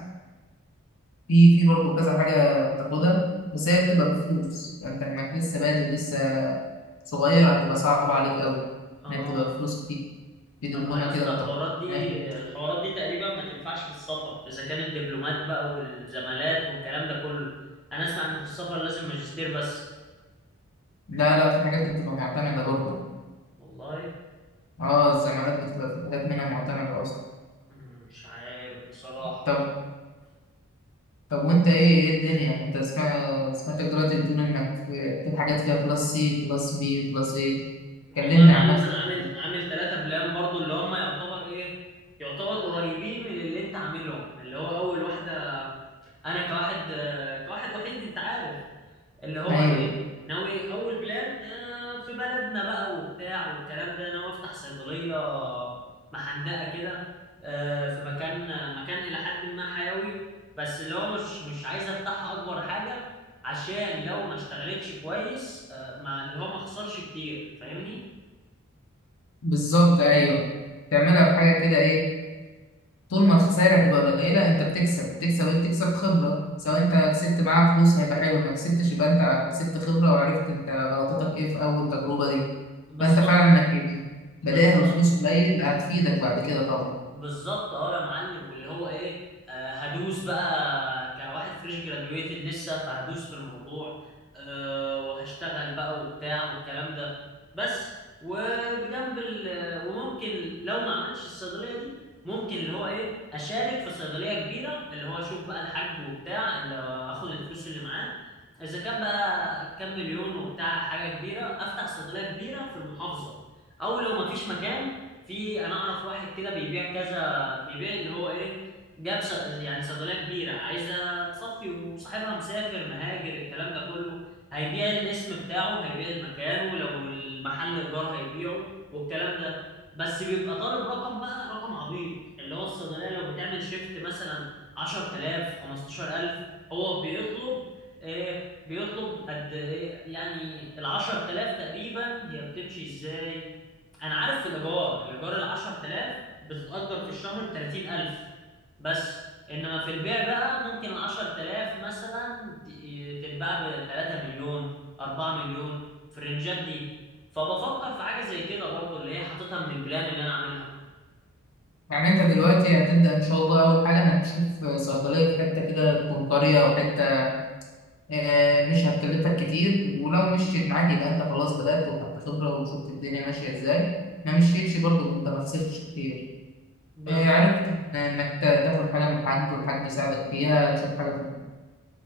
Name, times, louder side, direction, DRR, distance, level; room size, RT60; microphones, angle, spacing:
voice 1, 1.3-6.6 7.1-8.6 9.1-10.0 10.6-11.3 11.9-12.2 21.1-23.0 24.8-27.1 29.5-29.7 31.3-37.6 38.2-38.8 49.4-49.8 69.4-70.4 70.9-72.1 73.1-76.4 76.6-82.4 83.0-84.0 84.4-86.9 161.9-167.3 168.1-172.0 172.3-173.9 174.2-176.2 177.1-181.3, equal, 65° left, -1 dB, 0.5 m, -22 dB
voice 2, 9.0-9.5 10.7-17.5 17.9-19.9 23.6-24.1 27.7-29.5 38.1-41.7 42.2-45.7 46.2-48.6 49.2-49.9 50.2-55.8 56.1-57.0 57.4-60.2 60.6-63.0 63.4-68.0 82.9-83.3 84.4-84.9 87.1-89.2 89.5-93.9 94.3-97.2 97.5-97.9 98.2-101.9 102.2-108.1 108.6-113.3 113.8-114.9 115.3-118.5 119.0-124.2 124.5-128.7 128.9-129.6 129.9-134.5 134.8-136.4 136.7-137.6 138.0-143.4 144.0-146.1 146.4-148.2 148.8-149.2 149.5-154.7 155.0-155.8 156.1-156.8 157.3-160.7 177.0-177.2, equal, ahead, -7 dB, 0.5 m, -32 dB
2.8 x 2.1 x 3.2 m, 1.2 s
head